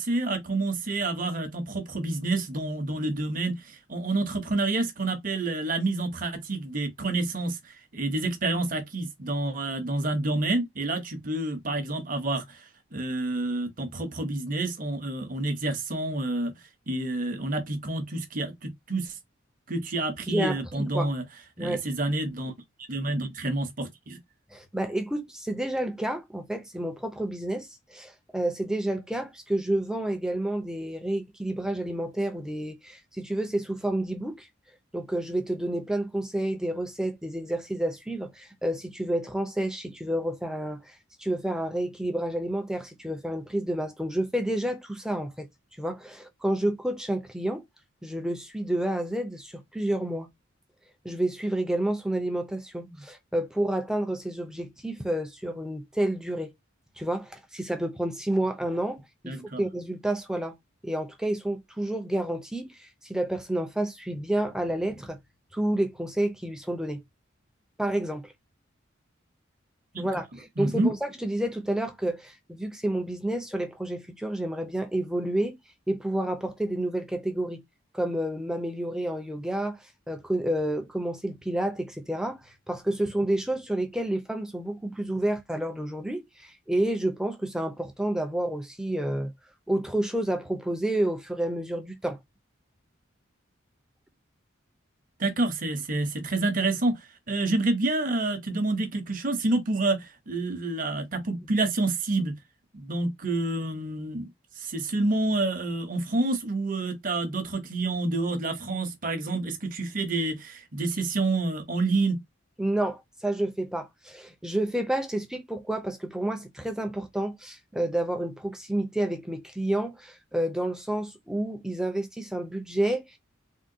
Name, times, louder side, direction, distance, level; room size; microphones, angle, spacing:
voice 1, 0.0-12.6 12.9-16.5 16.9-19.1 19.7-21.2 21.6-22.5 22.9-24.2 52.9-53.0 59.3-59.6 69.9-70.1 70.6-70.9 95.2-96.9 97.3-102.3 102.7-104.3 104.6-112.2, right 2 dB, 40° right, 0.7 m, -28 dB
voice 2, 20.3-21.1 21.6-21.8 24.5-34.5 34.9-45.5 45.8-47.6 48.0-50.3 51.0-56.5 57.0-60.6 60.8-65.2 65.5-67.0 67.8-68.3 70.0-75.6 75.9-77.6 77.9-89.3 89.7-92.2 112.6-123.2, right 1 dB, 5° right, 0.4 m, -30 dB
3.6 x 2.2 x 2.6 m
head